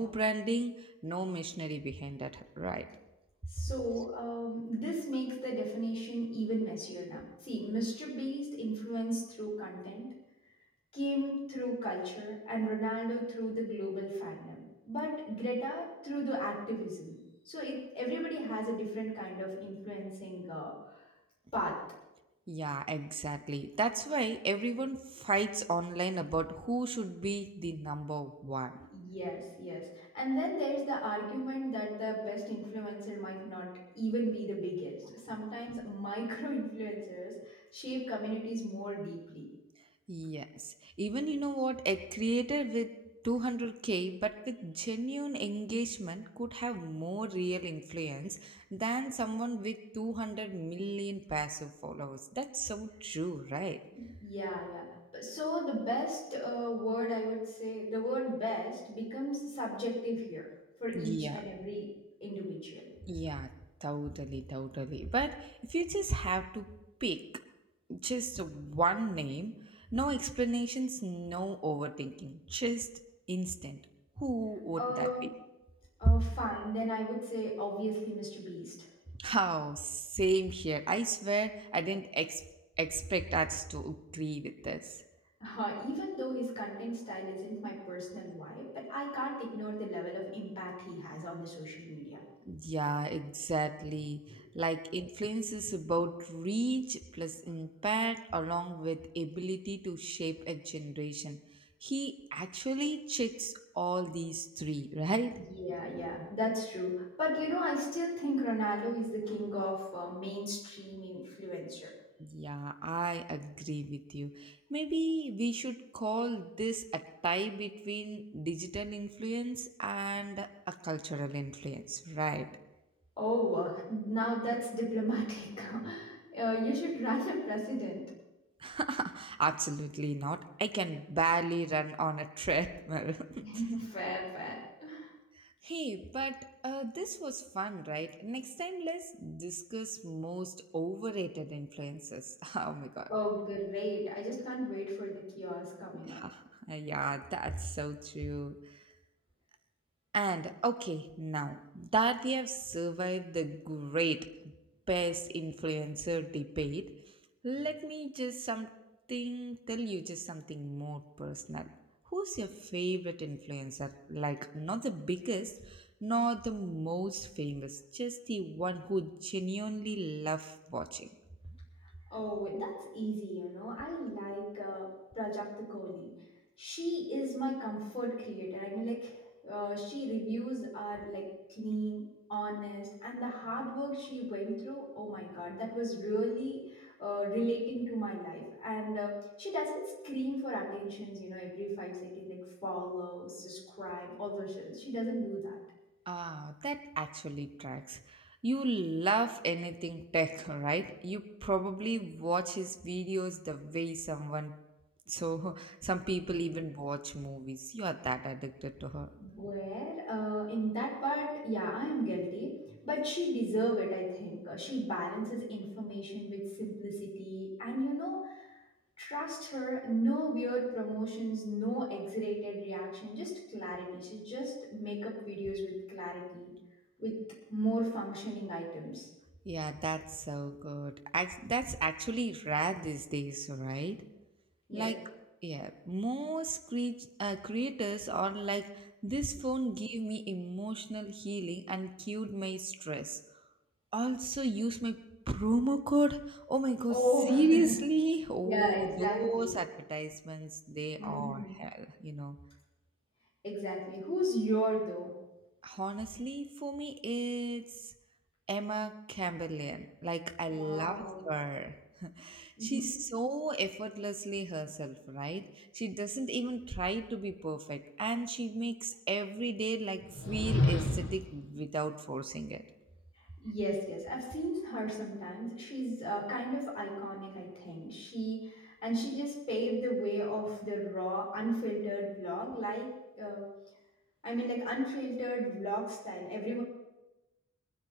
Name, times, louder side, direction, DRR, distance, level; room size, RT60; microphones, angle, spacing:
voice 1, 0.0-2.8 22.5-28.7 40.1-42.9 43.2-53.8 60.9-61.4 63.1-63.5 63.8-66.7 67.0-67.2 67.9-72.9 73.3-73.8 74.2-75.3 76.0-76.2 79.2-82.4 82.8-85.0 92.5-101.4 101.8-105.3 112.2-122.5 128.6-133.4 135.4-136.4 136.6-143.0 146.1-148.8 150.1-154.5 154.9-156.8 157.4-158.7 159.1-161.6 162.1-171.1 196.1-204.5 205.1-209.1 229.4-234.0 234.7-235.0 235.4-243.2 243.9-245.0 245.3-247.0 247.3-252.4 255.6-257.9 258.5-272.6, right 2 dB, 25° right, 10 dB, 0.8 m, -35 dB
voice 2, 3.5-10.1 10.9-17.2 17.4-21.0 21.5-21.8 28.9-39.4 53.9-54.9 55.1-60.5 60.8-61.8 62.2-62.9 74.8-75.3 76.0-78.9 85.4-92.2 105.5-111.9 123.2-128.0 133.4-135.1 143.1-146.2 172.1-174.9 175.1-176.1 176.6-179.2 179.4-182.0 182.3-195.6 209.2-212.5 212.8-218.6 219.0-226.5 227.0-227.1 227.5-229.1 234.7-234.9 246.9-247.8 248.4-249.5 251.0-251.5 253.4-255.1 260.5-261.2 262.6-263.0 273.4-283.4 284.2-286.6, equal, 30° left, -3 dB, 6.3 m, -36 dB
sound 1, 270.0-271.4, left 1 dB, 65° left, 1.5 m, -30 dB
20.5 x 9.3 x 5.7 m, 0.97 s
head